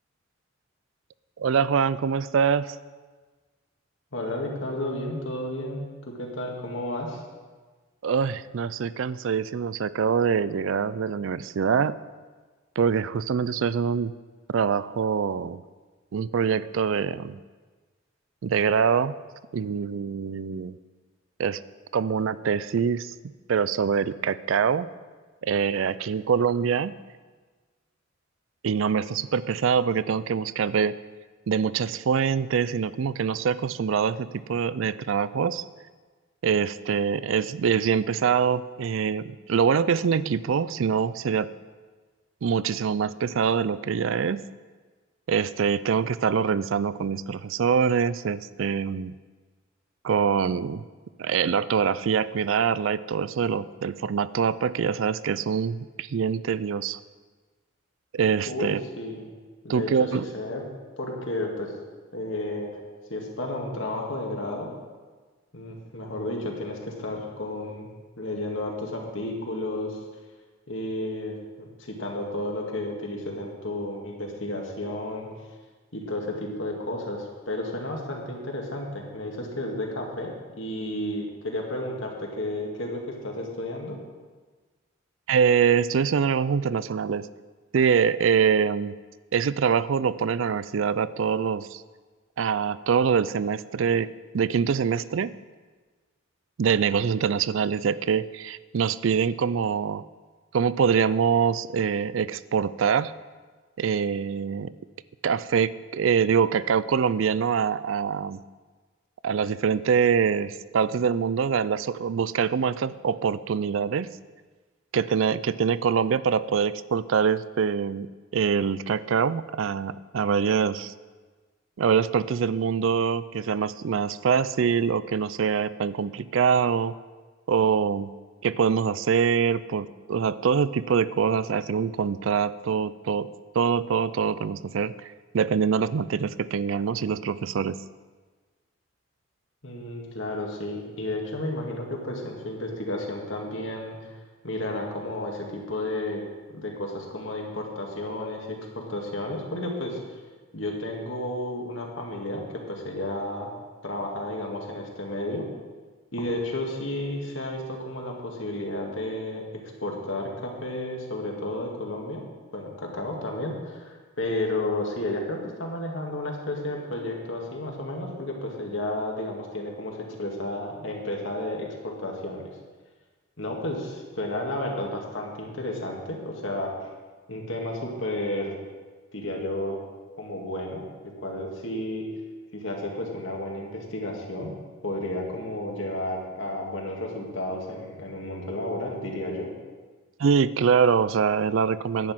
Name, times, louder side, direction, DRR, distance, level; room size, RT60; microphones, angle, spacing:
voice 1, 1.4-2.8 8.0-12.0 12.8-14.1 14.5-15.6 16.1-17.4 18.4-19.2 19.5-20.7 21.4-21.6 21.9-23.1 23.5-24.9 25.4-26.9 28.6-31.0 31.5-35.6 36.4-41.5 42.4-44.4 45.3-49.1 50.0-50.8 51.2-57.0 58.1-58.8 59.7-60.2 85.3-87.3 87.7-89.0 89.3-91.8 92.4-95.3 96.6-100.0 100.5-103.1 103.8-104.7 105.2-108.4 109.2-114.1 114.9-118.1 118.3-120.9 121.8-127.0 127.5-128.1 128.4-137.8 190.2-192.1, right 6 dB, 80° right, 17 dB, 0.4 m, -24 dB
voice 2, 4.1-7.2 58.5-59.2 59.6-60.6 61.0-61.7 62.1-62.7 63.1-64.7 65.5-67.9 68.2-70.0 70.7-75.3 75.9-84.0 139.6-144.0 144.4-146.2 146.5-150.0 150.5-152.4 152.7-153.5 153.8-155.5 156.1-159.4 159.8-162.3 162.5-172.4 173.4-176.7 177.3-178.6 179.1-179.8 180.2-180.9 181.2-182.0 182.5-184.5 184.8-189.5, left 1 dB, 75° left, 0 dB, 2.2 m, -32 dB
10.5 x 6.1 x 8.8 m, 1.4 s
head